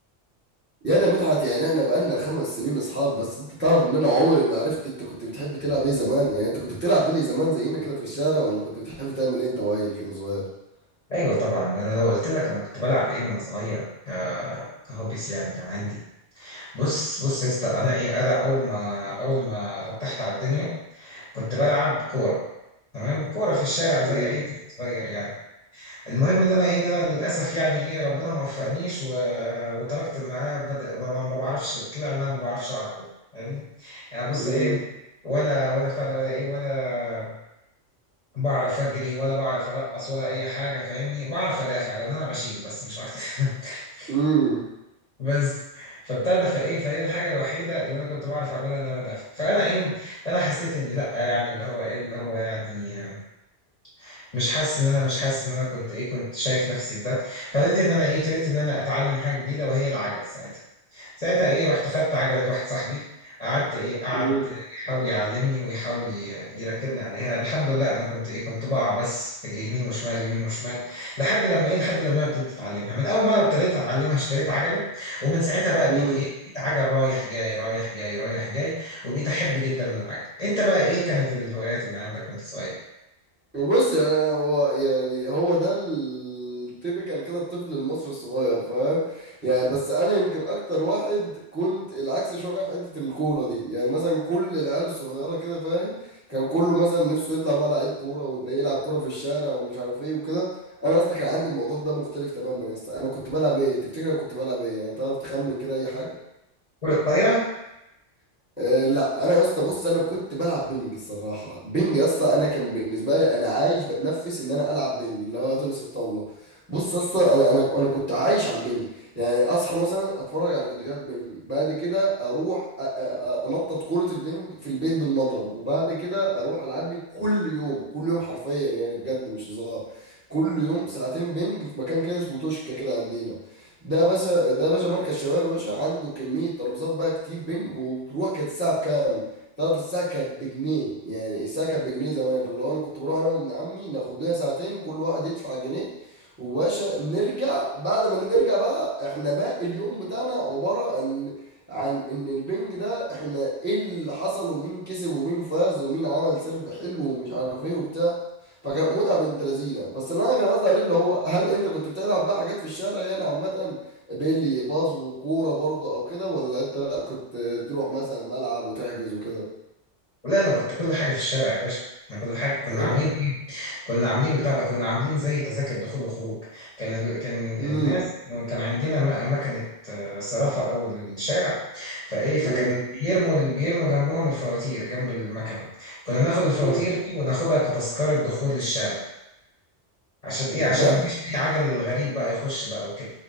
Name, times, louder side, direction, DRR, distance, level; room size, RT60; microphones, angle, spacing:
voice 1, 0.8-10.4 24.1-24.3 34.3-34.7 44.1-44.6 64.1-64.4 75.9-76.2 83.5-95.9 96.3-100.5 100.8-106.1 108.6-116.2 116.7-118.8 119.1-139.2 139.6-145.9 146.4-151.3 151.7-158.2 158.6-163.8 164.1-169.5 172.7-173.0 177.6-178.0 182.4-182.7 186.6-186.8 190.5-191.0, right 1 dB, 10° right, -8 dB, 1.0 m, -25 dB
voice 2, 11.1-16.0 16.4-22.4 22.9-24.5 24.8-25.3 25.7-33.1 33.3-34.8 35.2-37.3 38.3-44.1 45.2-53.2 54.0-60.6 60.9-76.3 76.5-82.8 106.8-107.5 170.2-171.8 172.1-178.0 178.3-189.0 190.2-193.1, left 1 dB, 35° left, -9 dB, 1.0 m, -26 dB
5.3 x 2.2 x 2.6 m, 0.89 s
omnidirectional pair, 1.3 m